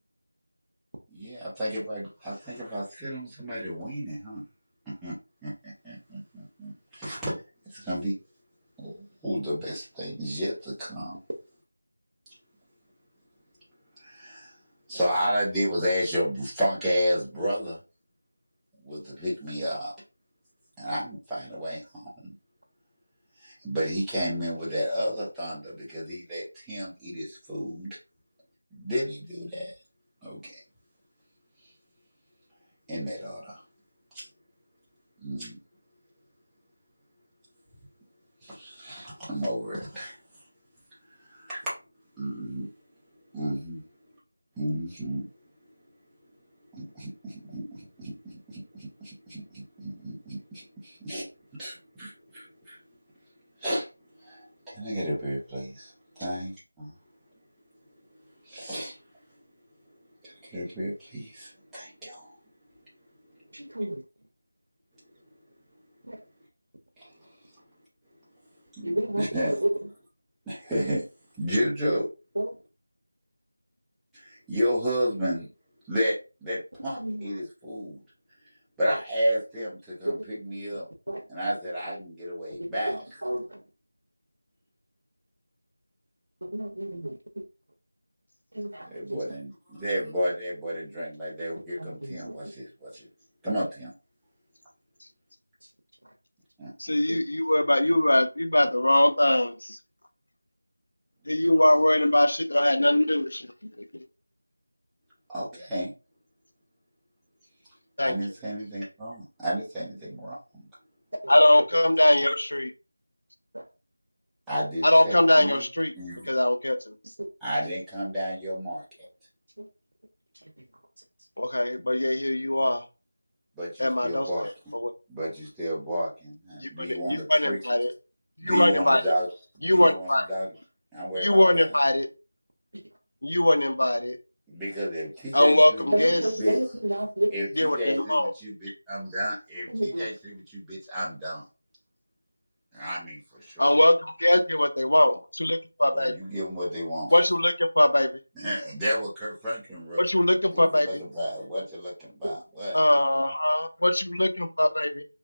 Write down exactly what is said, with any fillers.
Yeah, I think if I, I think if I sit on somebody weenie, huh? It's gonna be ooh, the best things yet to come. So all I did was ask your funk ass brother was to pick me up, and I can find a way home. But he came in with that other thunder because he let Tim eat his food. Did he do that? Okay. In that order. Mm. I'm over it. Mm-hmm. Mm-hmm. Mm-hmm. Can I get a beer, please? Thank you. Can I get a beer, please? Thank you. Juju, your husband let that punk eat his food, but I asked him to come pick me up, and I said I can get away back. That boy didn't, that boy, that boy didn't drink like that. Here come Tim. Watch this, watch this. Come on, Tim. See, you you worry about you about you about the wrong things. Then you are worrying about shit that had nothing to do with shit. Okay. I didn't say anything wrong. I didn't say anything wrong. I don't come down your street. I didn't. I don't say come down anything. Your street because I don't care to. I didn't come down your market. Okay, but yeah, here you are. But you still barking. But you still barking. You do you want to treat? Do you want to dog? You want to dog? I'm worried you weren't invited. You weren't invited. Because if T J sleep with you, bitch. If T J sleep with you, bitch, I'm done. If T J sleep with you, bitch, I'm done. I mean, for sure. I'm welcome to guys get what they want. What you looking for, baby? You give them what they want. What you looking for, baby? That was Kurt Franklin wrote. What you looking for, baby? What you looking for? What you looking for? What? Uh, what you looking for, baby?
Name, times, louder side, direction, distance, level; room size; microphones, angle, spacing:
voice 1, 1.1-4.4 4.9-5.2 5.4-7.3 7.7-8.2 8.8-11.2 14.0-14.5 14.9-17.8 18.8-19.9 20.8-22.3 23.4-28.0 28.7-29.7 30.2-30.6 32.9-33.6 34.1-34.3 35.2-35.6 38.4-40.2 41.3-41.7 42.2-42.7 43.3-43.8 44.6-45.3 46.7-51.3 51.6-52.8 53.6-53.9 54.2-56.9 58.4-59.0 60.2-62.3 67.0-67.1 68.8-69.6 70.5-71.0 71.4-72.1 74.2-75.5 75.9-76.1 76.4-78.0 78.8-80.8 81.3-83.0 88.9-89.5 89.8-93.1 93.4-93.9 96.6-97.2 105.3-105.9 108.1-110.7 114.5-115.7 115.9-116.3 117.4-118.8 123.6-124.5 125.1-127.6 128.4-129.3 129.6-130.5 130.9-131.7 134.5-136.6 137.3-140.1 140.5-141.4 142.7-143.7 145.9-147.1 148.4-150.1 150.5-152.8, equal, ahead, 0.4 m, -32 dB
voice 2, 63.5-64.0 66.0-66.2 68.8-69.9 72.3-72.5 77.0-77.3 78.8-79.0 80.0-80.1 81.1-81.3 82.6-83.6 86.5-87.1 88.5-89.2 91.8-92.5 95.6-95.7 96.0-96.1 97.1-97.2 111.2-111.3 111.7-111.8 113.5-113.6 117.0-117.3 119.6-119.7 120.3-120.6 132.7-132.8 135.9-137.3 139.7-140.1 152.2-152.4, right 1 dB, 80° right, 0.7 m, -30 dB
voice 3, 96.8-99.8 101.3-103.5 108.0-108.2 111.3-112.7 114.8-115.9 116.3-116.9 121.4-122.8 123.8-124.9 126.6-127.9 128.4-129.0 129.6-130.3 131.2-132.1 133.2-134.2 135.3-135.7 136.0-136.2 137.6-138.3 143.6-146.1 147.1-148.2 150.0-151.0 152.7-155.0, left 1 dB, 75° left, 0.6 m, -22 dB
3.2 x 2.6 x 2.4 m
figure-of-eight pair, 180°, 0 cm